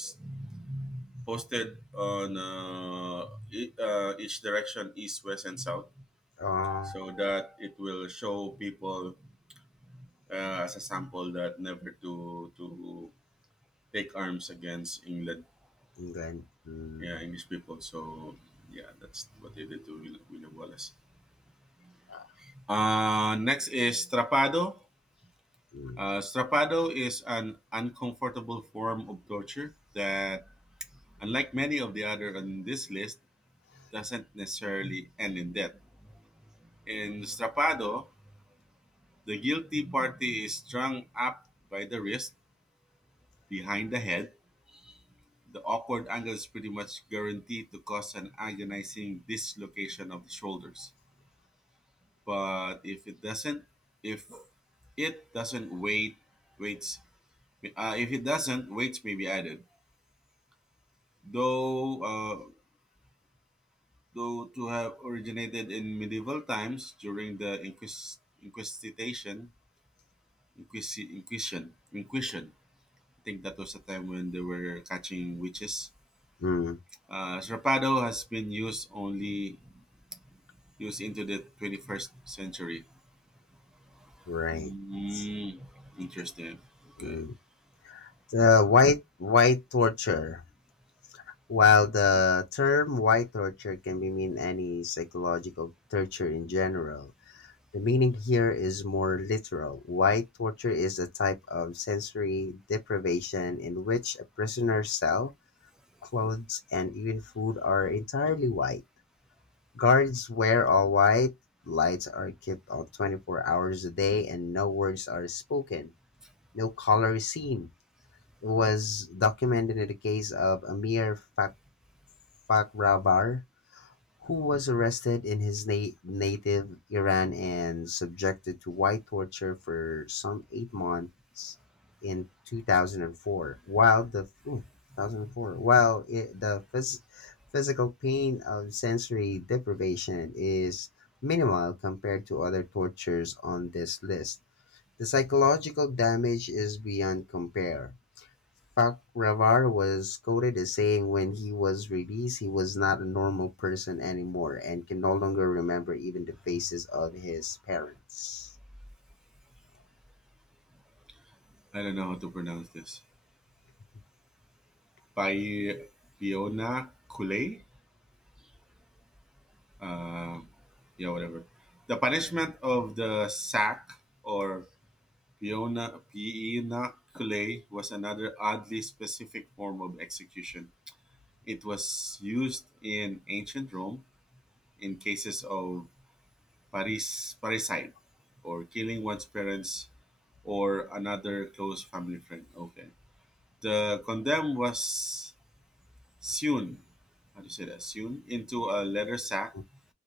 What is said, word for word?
posted on uh, e- uh, each direction, east, west, and south, Uh, so that it will show people uh, as a sample that never to to take arms against England, England. Mm. yeah, English people. So yeah, that's what they did to Will- William Wallace. Uh, next is Strapado. Mm. Uh, Strapado is an uncomfortable form of torture that, unlike many of the other on this list, doesn't necessarily end in death. In Strapado, the guilty party is strung up by the wrist behind the head. The awkward angle is pretty much guaranteed to cause an agonizing dislocation of the shoulders. But if it doesn't, if it doesn't wait, waits, uh, if it doesn't, weights may be added. Though, uh, though to have originated in medieval times during the Inquis- Inquisition, Inquisi- Inquisition, Inquisition. I think that was the time when they were catching witches. Mm. Uh, Rapado has been used only used into the twenty-first century. Right. Mm, interesting. Okay. Mm. The white white torture. While the term white torture can be mean any psychological torture in general, the meaning here is more literal. White torture is a type of sensory deprivation in which a prisoner's cell, clothes, and even food are entirely white. Guards wear all white, lights are kept on twenty-four hours a day, and no words are spoken. No color is seen. It was documented in the case of Amir Fak- Fakhravar, who was arrested in his na- native Iran and subjected to white torture for some eight months in two thousand four. While the ooh, two thousand four, while it, the phys- physical pain of sensory deprivation is minimal compared to other tortures on this list, the psychological damage is beyond compare. Fakhravar was quoted as saying when he was released, he was not a normal person anymore and can no longer remember even the faces of his parents. I don't know how to pronounce this. Pi Fiona Kulei. Uh, yeah, whatever. The punishment of the sack or Fiona Fiona Kulei was another oddly specific form of execution. It was used in ancient Rome in cases of paris, parricide or killing one's parents or another close family friend. Okay. The condemned was sewn, how do you say that? Sewn into a leather sack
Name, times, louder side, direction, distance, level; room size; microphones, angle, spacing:
voice 1, 0.0-5.9 6.6-9.1 10.3-13.1 13.9-15.4 17.0-18.4 18.7-20.9 22.4-24.8 26.0-30.4 31.2-33.1 33.9-35.8 36.6-38.1 39.3-41.4 41.7-42.3 43.5-44.3 44.8-44.9 45.5-50.9 52.3-53.6 54.0-54.4 55.0-56.1 56.6-57.0 57.6-59.6 61.2-62.5 64.1-68.1 68.4-69.5 70.7-72.5 73.3-75.9 77.1-79.6 80.8-82.8 84.4-87.2 161.7-163.0 165.2-165.9 166.2-167.6 169.8-170.5 171.0-171.4 171.9-174.0 174.2-174.7 175.4-180.7 181.5-184.0 184.8-185.9 186.7-187.9 188.4-189.9 190.4-192.9 193.6-195.3 196.2-196.8 197.4-199.5, equal, 5° right, 0.5 m, -34 dB
voice 2, 6.4-6.9 16.0-17.1 22.1-22.2 25.7-26.0 76.4-76.8 84.3-84.7 85.1-85.2 87.0-87.3 87.8-90.4 91.1-91.2 91.5-97.1 97.7-105.3 106.1-108.8 109.8-111.3 111.7-115.9 116.5-117.7 118.4-121.5 122.5-123.4 124.2-131.1 131.4-131.5 132.0-132.2 132.5-134.6 135.0-140.9 141.2-144.3 145.0-147.9 148.8-158.5, left 4 dB, 55° left, 0.5 m, -28 dB
3.1 x 2.4 x 2.6 m
head